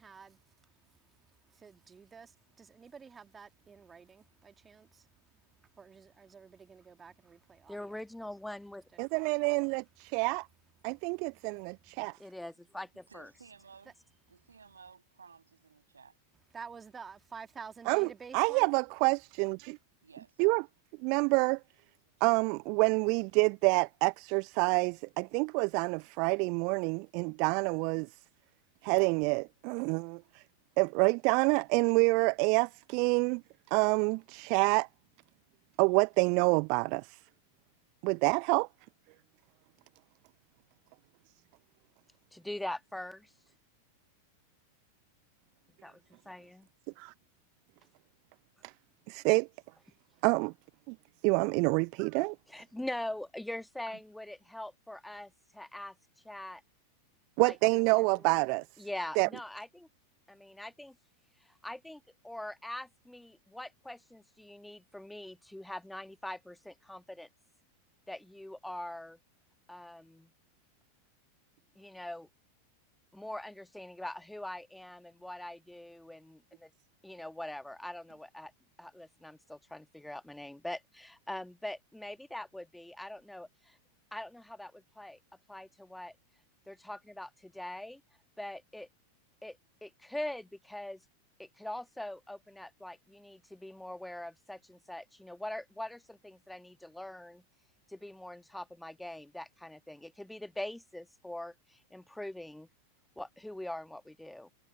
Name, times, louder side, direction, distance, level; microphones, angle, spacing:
voice 1, 0.0-8.0 8.9-9.0 11.9-12.0 13.9-14.0 16.5-18.7, right 6 dB, 15° right, 2.0 m, -51 dB
voice 2, 7.7-8.8 12.2-13.3 42.3-43.3 45.8-46.0 46.2-46.7 52.5-55.9 56.2-56.6 57.4-58.1 58.8-59.9 60.3-60.9 61.4-67.3 68.1-69.2 69.7-70.3 71.8-72.3 73.1-76.7 77.0-78.5 78.8-83.8 84.1-85.2 85.5-86.1 86.7-88.0 88.4-88.9 89.4-91.0 91.4-97.4 97.9-102.7 103.2-104.5, left 1 dB, 5° left, 1.7 m, -43 dB
voice 3, 9.0-10.5 10.8-12.1 17.9-18.1 18.3-19.8 20.4-20.6 21.0-21.6 22.2-28.1 28.8-30.4 30.8-33.4 33.7-34.9 35.8-37.2 38.0-38.7 47.0-47.1 48.6-48.7 49.1-49.5 50.2-50.5 50.9-51.0 51.2-52.4 57.4-58.6 59.2-59.3, right 34 dB, 45° right, 0.5 m, -27 dB
voice 4, 13.1-14.0 14.3-16.2 20.0-20.4, right 5 dB, 75° right, 6.5 m, -56 dB
figure-of-eight pair, 90°, 0 cm